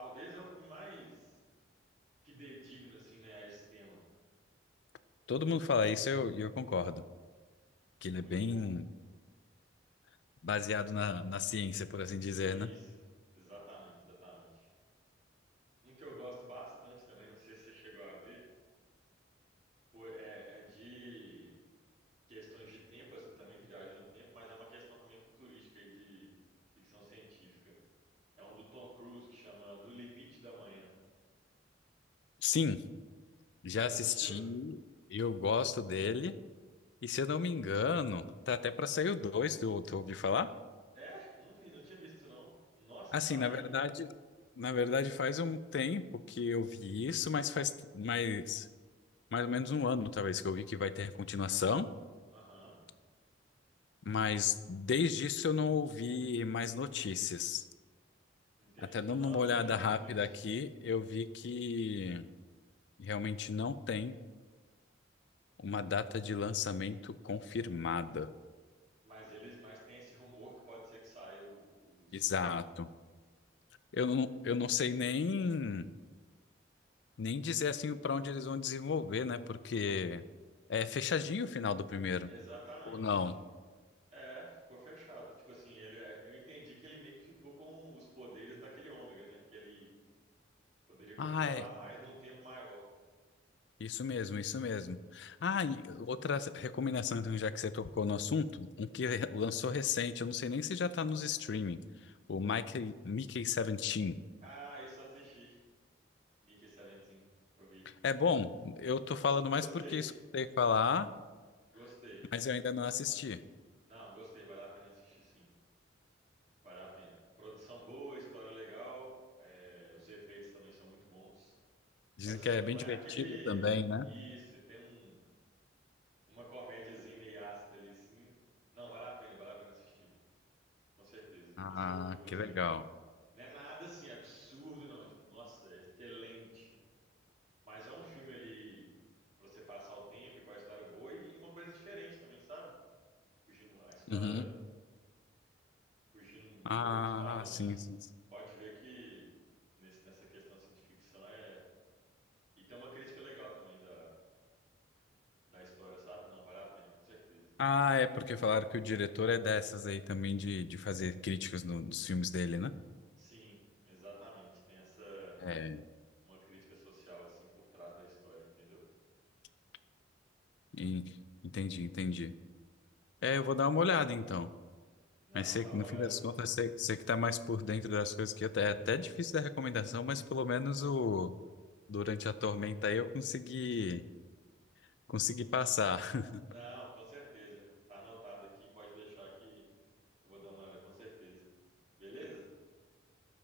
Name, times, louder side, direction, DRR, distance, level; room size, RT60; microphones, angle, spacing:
voice 1, 0.0-1.4 2.2-4.0 8.1-8.7 12.4-12.9 13.3-14.7 15.8-18.4 19.9-21.5 22.3-26.3 26.8-27.7 28.4-30.9 33.8-34.4 40.9-42.5 42.8-43.7 52.3-52.7 58.6-60.3 69.0-72.5 82.3-83.3 84.1-89.9 90.9-92.9 104.4-105.6 106.4-107.2 107.6-107.9 109.5-110.0 111.7-112.3 113.9-115.4 116.6-119.1 119.4-121.5 122.2-123.8 124.0-125.2 126.3-128.3 128.7-130.1 131.0-132.6 133.3-136.7 137.6-138.9 139.4-142.7 143.5-144.5 146.1-146.9 147.2-147.8 148.3-149.3 149.8-151.6 152.6-154.1 155.5-157.4 163.2-163.6 163.8-165.4 166.2-168.8 175.3-176.4 186.5-189.6 190.2-191.4 192.0-192.5, right 1 dB, 35° right, -7 dB, 2.4 m, -51 dB
voice 2, 5.3-7.0 8.0-8.9 10.4-12.7 32.4-32.8 33.6-34.8 35.1-36.3 37.0-40.5 43.1-44.1 44.6-48.7 49.3-51.9 54.1-57.6 58.9-62.2 63.0-64.2 65.6-68.3 72.1-72.9 73.9-75.9 77.2-80.2 80.7-82.3 82.9-83.4 91.2-91.6 93.8-101.8 102.3-104.2 108.0-111.1 112.3-113.4 122.2-124.1 131.6-132.8 144.1-144.4 146.6-148.0 157.6-162.7 165.4-165.8 170.7-171.1 171.4-172.3 173.2-174.5 175.3-181.3 181.9-184.0 185.1-186.4, left 5 dB, 65° left, 15 dB, 0.4 m, -34 dB
12.0 x 5.7 x 4.1 m, 1.4 s
head